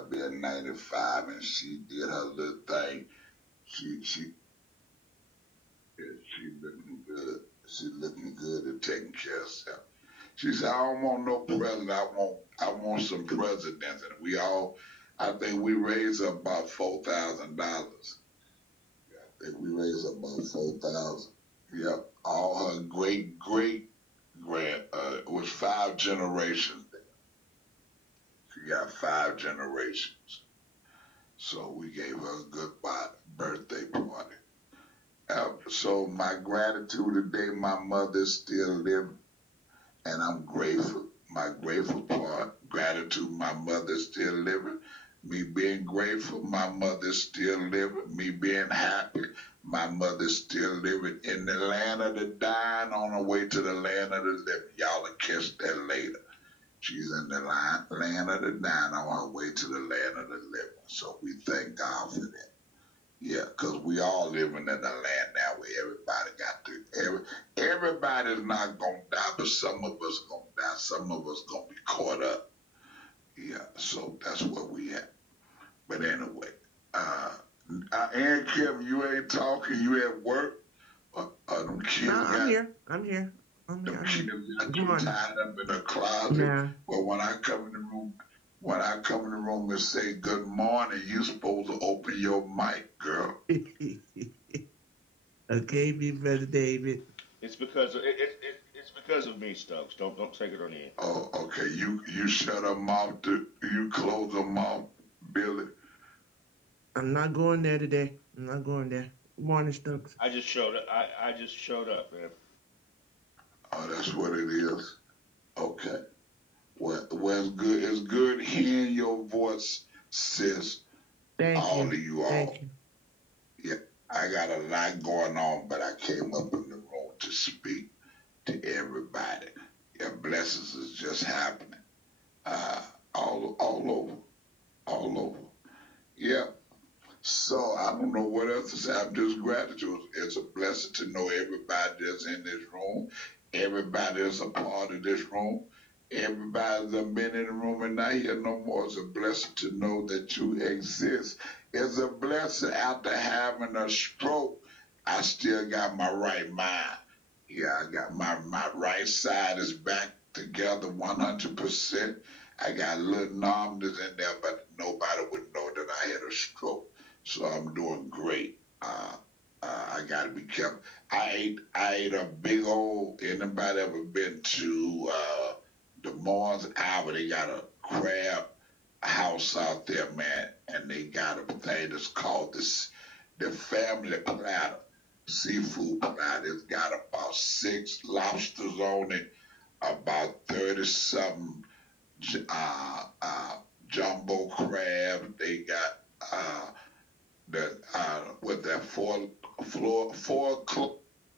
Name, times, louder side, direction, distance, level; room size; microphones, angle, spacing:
voice 1, 0.0-3.0 3.7-4.3 6.0-7.4 7.7-9.8 10.1-18.1 19.1-21.3 21.7-22.0 22.2-23.8 24.3-26.8 28.5-30.4 31.4-34.4 34.7-34.8 35.3-39.1 40.0-41.0 41.3-56.1 56.8-62.4 63.2-72.4 72.8-73.1 73.4-75.0 75.6-76.5 76.9-80.5 81.1-82.5 83.9-86.5 86.9-88.1 88.6-93.3 101.0-104.9 105.2-105.7 113.7-114.9 115.6-116.0 116.8-119.8 120.1-120.8 121.5-122.5 123.6-123.7 124.1-127.8 128.5-129.7 130.0-131.5 132.4-134.2 134.9-135.9 136.2-136.5 137.0-145.6 146.1-157.0 157.5-160.1 160.3-168.5 168.8-169.2 169.6-175.5 176.0-178.4 179.0-184.8 185.3-189.2 189.8-191.6 192.2-195.9 196.2-196.9 197.5-199.3 199.6-200.9, equal, 5° left, 1.0 m, -32 dB
voice 2, 82.1-83.3 83.7-84.2 84.6-85.1 86.3-86.7 93.5-94.3 95.5-97.0 106.9-108.1 108.4-109.1 109.4-110.0 121.4-121.9 122.3-122.5, right 4 dB, 70° right, 0.4 m, -29 dB
voice 3, 97.4-100.9 110.2-112.3, left 5 dB, 75° left, 0.6 m, -33 dB
4.6 x 2.0 x 4.4 m
head